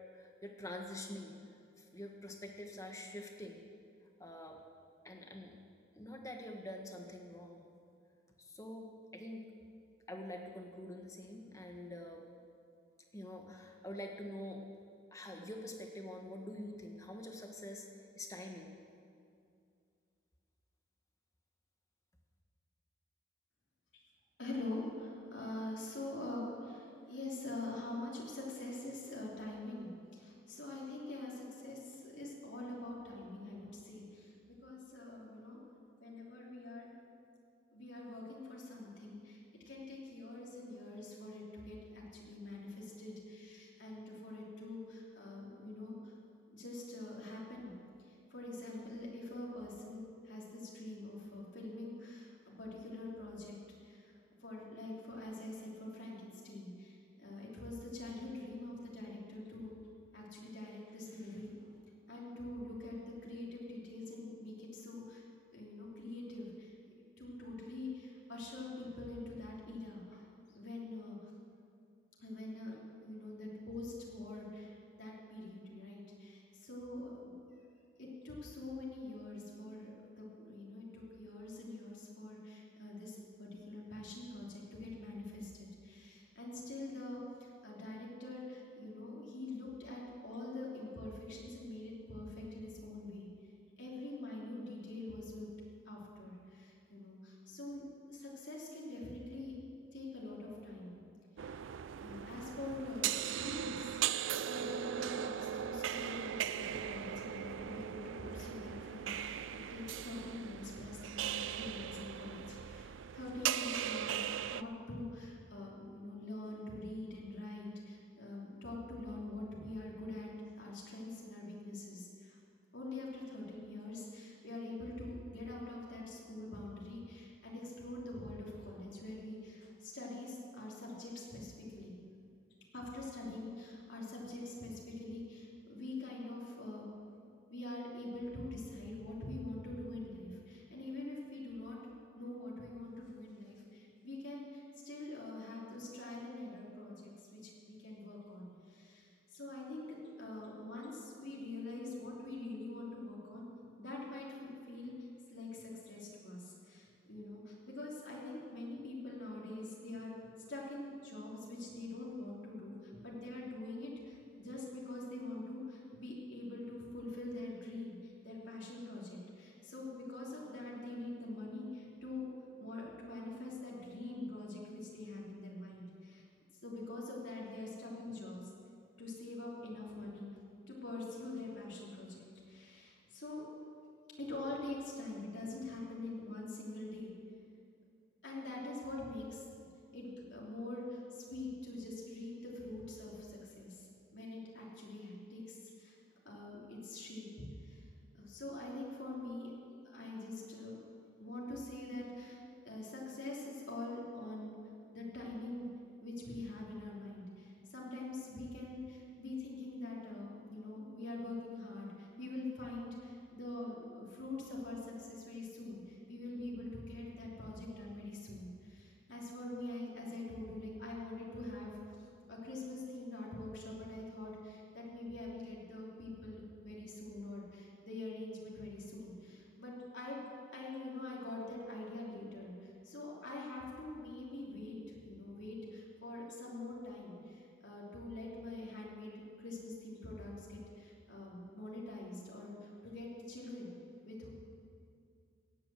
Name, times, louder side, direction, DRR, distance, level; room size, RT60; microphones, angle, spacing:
voice 1, 0.1-1.3 1.8-3.6 4.2-4.6 5.0-5.5 5.9-7.7 8.4-9.5 10.1-12.3 13.1-14.6 15.1-18.8, left 1 dB, 15° left, 2 dB, 1.4 m, -46 dB
voice 2, 24.4-35.6 36.0-36.9 37.7-46.1 46.5-47.7 48.0-53.6 53.8-54.1 54.4-59.7 60.1-61.7 62.1-65.2 65.5-66.7 67.2-71.3 72.2-77.6 78.0-93.3 93.8-95.5 95.8-97.8 98.1-99.5 99.9-100.9 101.4-101.6 102.0-104.0 104.4-109.4 109.7-114.2 114.5-120.3 120.6-122.4 122.7-131.9 132.7-136.9 137.5-153.5 153.8-154.9 155.3-160.2 160.5-172.3 172.6-176.2 176.6-178.5 179.0-180.3 180.7-183.4 184.2-187.1 188.2-189.4 189.9-196.0 196.2-197.3 197.6-197.8 198.2-199.5 199.8-200.8 201.2-204.5 204.9-205.7 206.0-243.7 244.0-244.3, left 2 dB, 70° left, -4 dB, 3.0 m, -45 dB
sound 1, 101.4-114.6, right 10 dB, 80° right, 0.4 m, -39 dB
17.5 x 9.1 x 7.6 m, 2.4 s
head